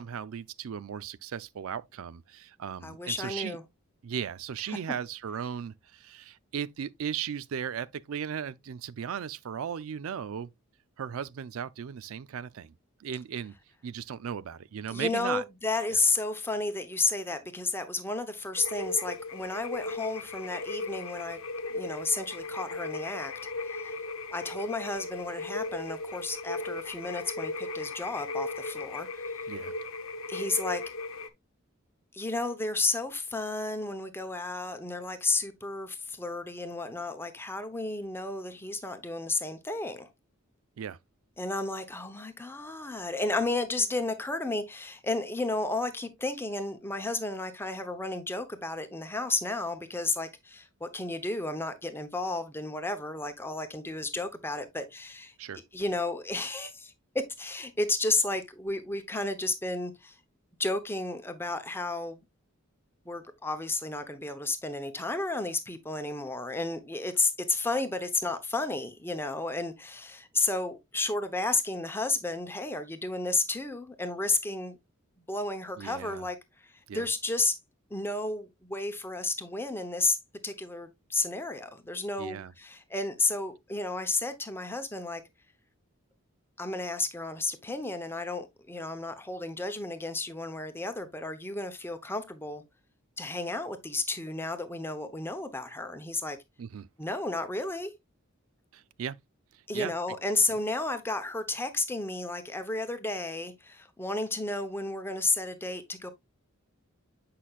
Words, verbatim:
somehow leads to a more successful outcome. I Um, and wish so I she knew. Yeah, so she has her own it the issues there ethically, and, uh, and to be honest, for all you know, her husband's out doing the same kinda thing, and and you just don't know about it, you know, You maybe not. know, that is Yeah. so funny that you say that because that was one of the first things, like, when I went home from that evening when I, you know, essentially caught her in the act, I told my husband what had happened, and of course, after a few minutes when he picked his jaw up off the floor, Yeah. he's like, "You know, they're so fun when we go out, and they're, like, super flirty and whatnot, like, how do we know that he's not doing the same thing?" Yeah. And I'm like, "Oh my god," and I mean, it just didn't occur to me, and, you know, all I keep thinking and my husband and I kinda have a running joke about it in the house now because, like, what can you do? I'm not getting involved and whatever, like, all I can do is joke about it, but, y Sure. you know, it's it's just like we we've kinda just been joking about how we're obviously not gonna be able to spend any time around these people anymore, and y it's it's funny, but it's not funny, you know, and so short of asking the husband, "Hey, are you doing this too?" and risking blowing her cover, Yeah. like, Yeah. there's just no way for us to win in this particular scenario. There's no Yeah. and so, you know, I said to my husband, like "I'm gonna ask your honest opinion, and I don't you know, I'm not holding judgment against you one way or the other, but are you gonna feel comfortable to hang out with these two now that we know what we know about her?" And he's like, Mhm. "No, not really." Yeah. You Yeah, know, and so now I've got her texting me, like, every other day, wanting to know when we're gonna set a date to go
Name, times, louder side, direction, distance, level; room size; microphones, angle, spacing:
voice 1, 0.0-3.6 4.0-10.5 11.0-12.7 13.0-13.5 13.8-15.4 29.5-29.7 40.8-41.0 55.4-55.6 75.8-76.3 76.9-77.1 82.2-82.5 96.6-96.9 98.7-99.2 99.7-99.9, right 8 dB, 75° right, 0.4 m, -36 dB
voice 2, 2.8-3.6 4.7-4.8 14.9-21.4 21.7-23.3 23.6-24.0 24.3-29.4 30.3-30.8 32.1-40.1 41.4-55.3 55.7-60.2 60.6-62.2 63.0-74.8 75.3-77.6 77.9-80.2 80.4-85.2 86.6-92.6 93.2-96.4 97.0-97.9 99.7-106.1, left 3 dB, 10° left, 0.8 m, -32 dB
sound 1, 18.6-31.3, left 3 dB, 75° left, 0.9 m, -37 dB
8.3 x 5.7 x 2.4 m
head